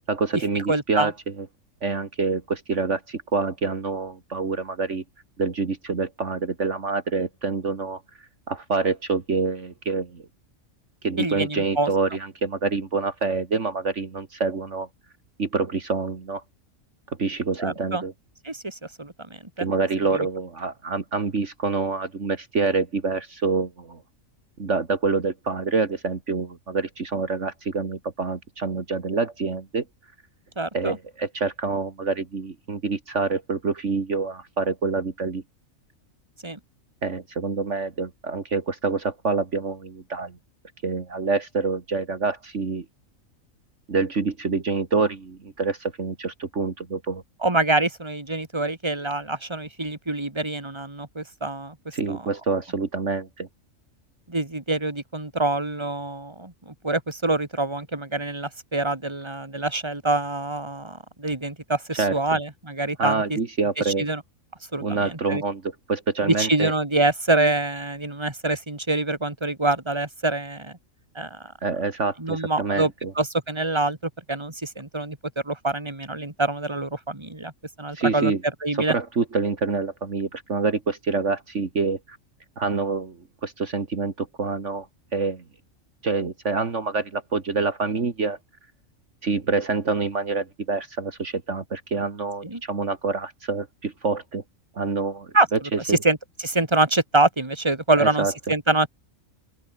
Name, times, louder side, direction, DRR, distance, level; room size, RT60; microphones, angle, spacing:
voice 1, 0.1-1.1 1.8-5.0 5.4-8.0 8.5-10.3 11.0-14.9 15.4-16.4 17.1-18.1 19.6-24.0 24.6-29.8 30.7-35.4 37.0-40.4 40.8-42.9 43.9-47.2 51.9-53.5 62.0-62.4 63.0-64.1 64.8-66.7 71.6-73.1 77.9-78.4 78.9-82.2 82.6-83.2 83.4-84.9 85.1-85.4 86.0-88.4 89.2-94.4 94.8-96.0 98.0-98.3, right 4 dB, 60° right, 2.3 m, -26 dB
voice 2, 0.7-1.1 11.2-11.9 17.6-18.0 18.4-19.7 20.1-20.3 30.6-31.0 36.4-36.6 47.4-52.2 54.3-63.4 63.8-64.2 64.7-65.4 66.2-70.8 71.1-71.5 72.2-75.2 75.4-77.5 77.8-78.3 78.6-78.9 92.4-92.6 95.3-98.9, right 2 dB, 20° right, 3.0 m, -25 dB
open air
omnidirectional pair, 1.4 m